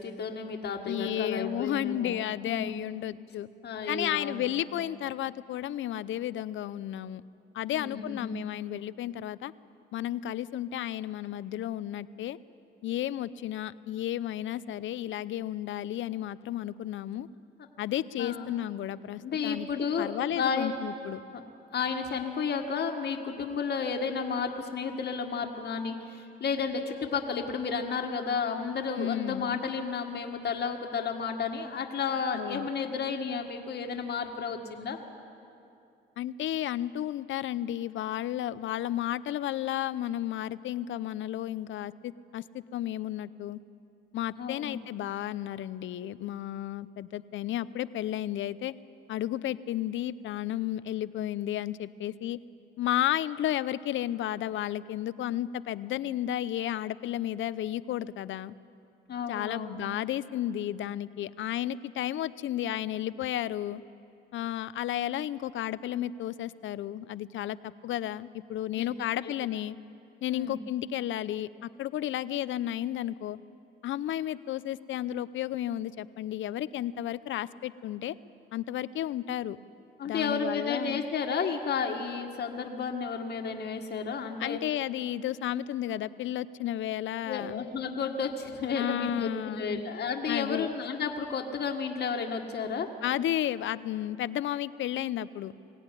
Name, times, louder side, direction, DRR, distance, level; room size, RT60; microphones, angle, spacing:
voice 1, 0.0-2.8 3.6-4.4 7.7-8.4 18.2-18.5 19.2-20.8 21.7-35.0 44.4-44.8 59.1-59.9 68.7-69.3 70.3-70.6 80.0-84.6 87.3-92.9, left 5 dB, 55° left, 3 dB, 1.8 m, -32 dB
voice 2, 0.8-3.5 3.9-7.2 7.5-9.5 9.9-12.4 12.8-17.3 17.8-21.2 29.0-29.6 32.3-32.7 36.2-43.6 44.1-48.7 49.1-52.4 52.8-58.5 59.3-63.8 64.3-69.8 70.2-73.4 73.8-78.2 78.5-79.6 80.1-81.0 84.4-87.6 88.8-89.8 90.3-90.7 93.0-95.5, left 12 dB, 75° left, 16 dB, 0.7 m, -33 dB
23.5 x 16.5 x 9.9 m, 2.6 s
cardioid pair, 90°, 20 cm